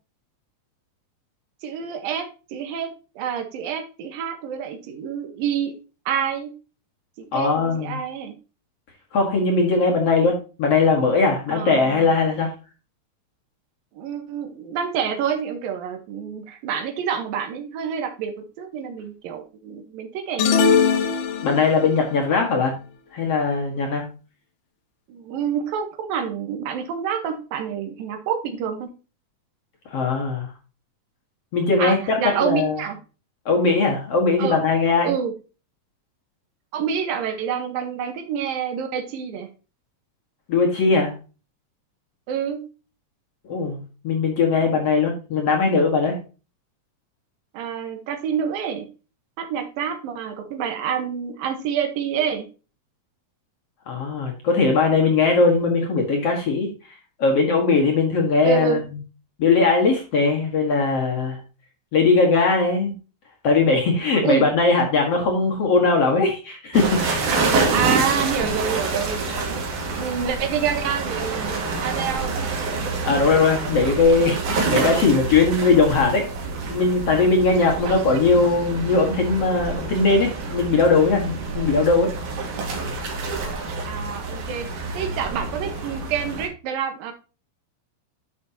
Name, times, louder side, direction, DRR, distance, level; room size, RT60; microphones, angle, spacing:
voice 1, 1.6-5.7 6.1-6.5 7.2-8.4 11.5-12.1 14.0-20.4 25.1-28.9 31.8-33.0 34.4-34.6 35.0-35.3 36.7-39.5 42.3-42.6 47.5-48.9 49.4-52.4 58.4-58.8 64.2-64.5 67.7-69.2 69.9-72.9 77.8-78.0 83.8-87.1, right 7 dB, 75° right, 6 dB, 2.8 m, -27 dB
voice 2, 7.3-8.0 9.1-12.5 21.4-22.7 23.1-24.0 29.9-30.5 31.5-32.8 33.5-35.1 40.5-41.1 43.5-43.8 44.0-46.2 53.9-56.7 57.2-58.8 59.4-61.4 61.9-62.9 63.4-67.3 69.3-69.4 73.0-76.2 76.7-82.1, left 4 dB, 50° left, 1 dB, 2.1 m, -20 dB
sound 1, 20.4-21.9, left 6 dB, 70° left, 2.4 m, -20 dB
sound 2, 66.7-86.5, right 3 dB, 60° right, 3.2 m, -27 dB
10.5 x 6.7 x 2.8 m, 0.32 s
omnidirectional pair, 4.3 m